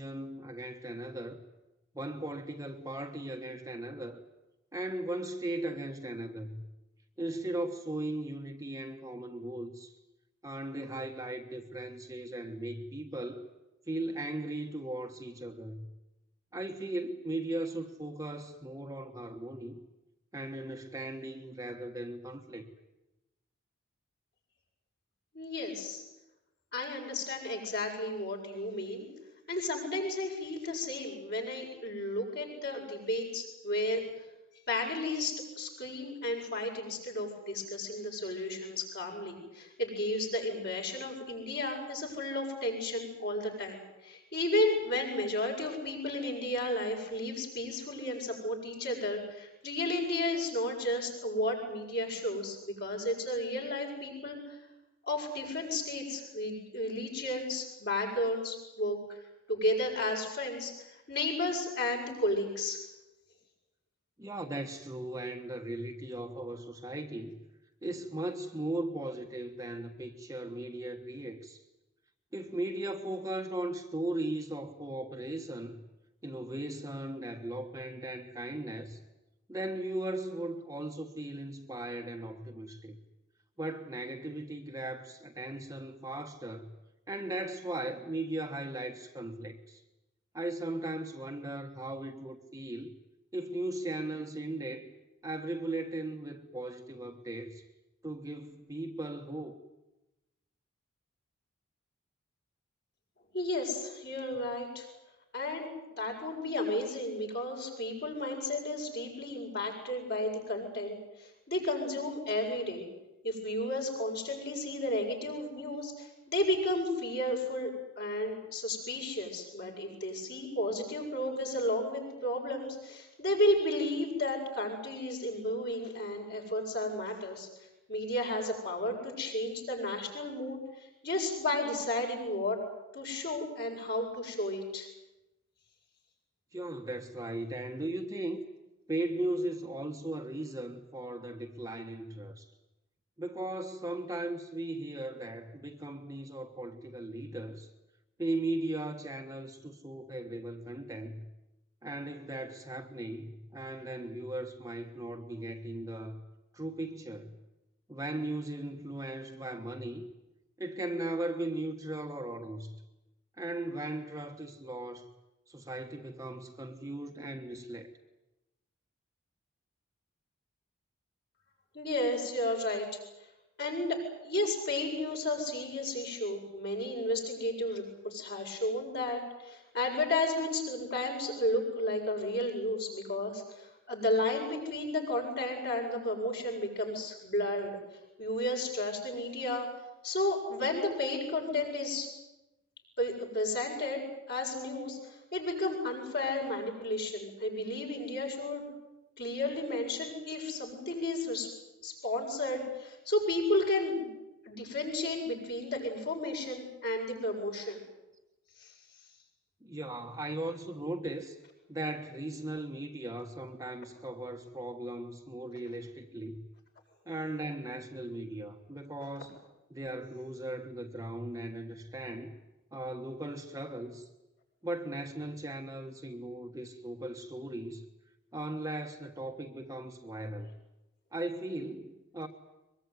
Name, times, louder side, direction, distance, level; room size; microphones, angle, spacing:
voice 1, 0.0-1.4 1.9-4.2 4.7-6.6 7.2-10.0 10.4-13.4 13.9-15.9 16.5-19.8 20.3-22.6 64.2-67.4 67.8-71.6 72.3-75.8 76.2-79.0 79.5-83.0 83.6-86.7 87.1-89.8 90.3-92.9 93.3-94.9 95.2-97.6 98.0-99.6 136.5-138.4 138.9-142.5 143.2-147.7 148.2-151.2 151.8-156.2 156.5-157.3 157.9-160.1 160.6-162.8 163.4-165.1 165.5-167.9 209.6-211.4 211.7-216.4 217.1-219.3 219.7-222.4 222.7-224.1 224.6-227.8 228.3-230.5 231.1-232.3, right 1 dB, 15° right, 1.3 m, -38 dB
voice 2, 25.3-26.0 26.7-29.1 29.5-34.0 34.7-54.4 55.1-59.2 59.5-62.8 103.3-104.9 105.3-105.7 106.0-112.9 113.2-117.7 118.0-127.5 127.9-132.6 132.9-134.9 171.7-173.0 173.6-187.8 188.2-189.7 190.0-192.1 193.0-194.0 194.3-198.7 199.2-201.5 201.8-204.1 204.4-207.8 208.6-208.7, left 1 dB, 50° left, 7.8 m, -33 dB
23.5 x 22.5 x 9.6 m
head